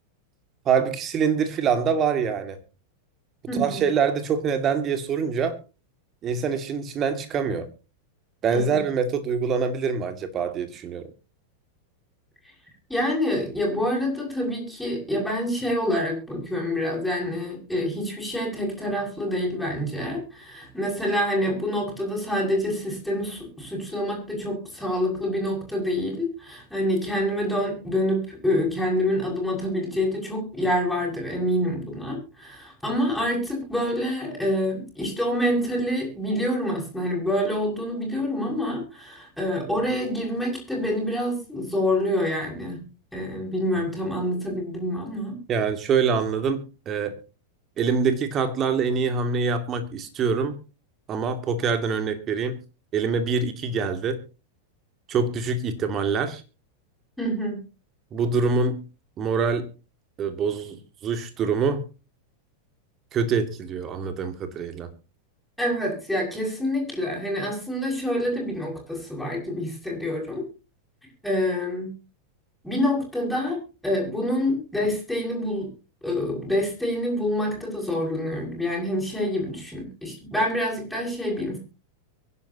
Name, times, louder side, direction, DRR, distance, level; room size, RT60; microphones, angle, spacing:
voice 1, 0.7-2.6 3.5-5.6 6.2-7.7 8.4-11.1 43.7-43.8 45.5-47.2 47.8-50.6 51.1-52.6 52.9-54.2 55.1-56.4 58.1-58.8 59.2-59.7 60.2-61.8 63.1-64.9, right 5 dB, 30° right, 9 dB, 2.4 m, -25 dB
voice 2, 3.5-3.8 8.5-8.8 12.9-42.8 43.1-45.4 57.2-57.6 65.6-70.4 71.2-71.9 72.6-75.7 76.0-81.6, left 1 dB, ahead, -3 dB, 7.7 m, -27 dB
24.0 x 11.0 x 2.9 m, 0.32 s
figure-of-eight pair, 90°, 0 cm